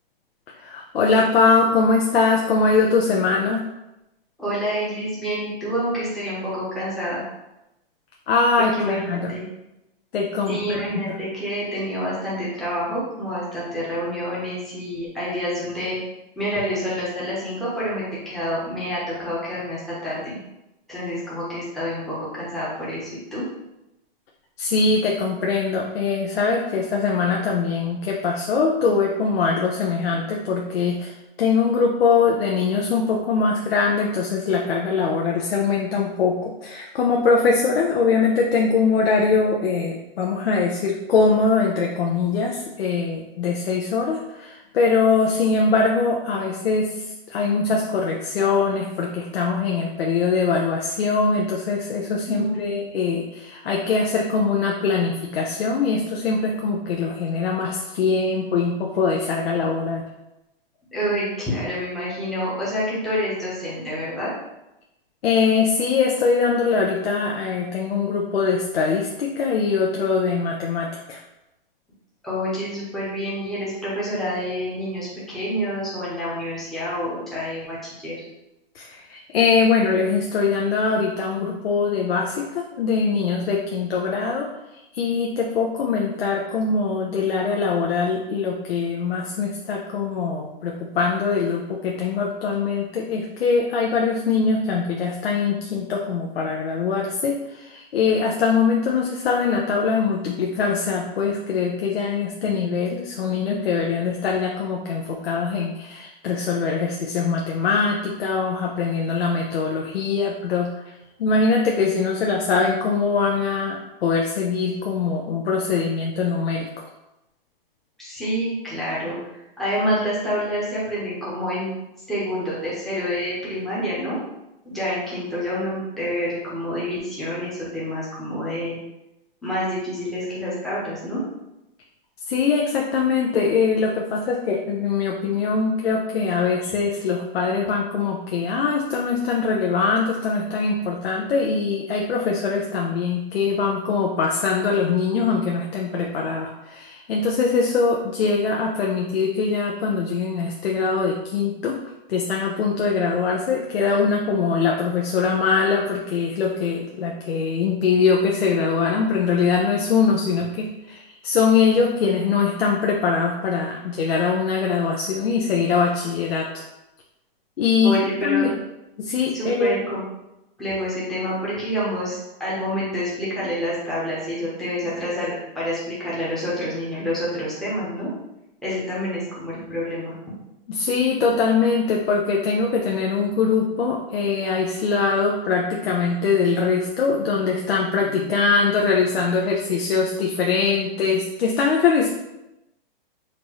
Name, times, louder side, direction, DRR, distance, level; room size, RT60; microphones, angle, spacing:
voice 1, 0.5-3.6 8.3-9.3 10.1-10.8 11.1-11.2 24.6-60.0 65.2-71.2 78.7-110.7 111.2-116.8 132.3-151.8 152.1-166.6 167.6-167.9 168.2-168.5 169.0-169.8 180.7-192.1, left 5 dB, 85° left, 0 dB, 0.6 m, -22 dB
voice 2, 4.4-7.2 8.6-9.5 10.5-16.0 16.4-20.4 20.9-23.4 52.3-52.8 60.9-64.3 72.2-78.2 118.0-119.2 119.6-121.7 122.1-124.2 124.6-128.8 129.4-131.2 167.8-168.5 169.3-170.0 170.6-178.1 178.6-180.2, equal, ahead, -9 dB, 0.8 m, -27 dB
4.4 x 2.6 x 3.0 m, 0.93 s
hypercardioid pair, 155°, 29 cm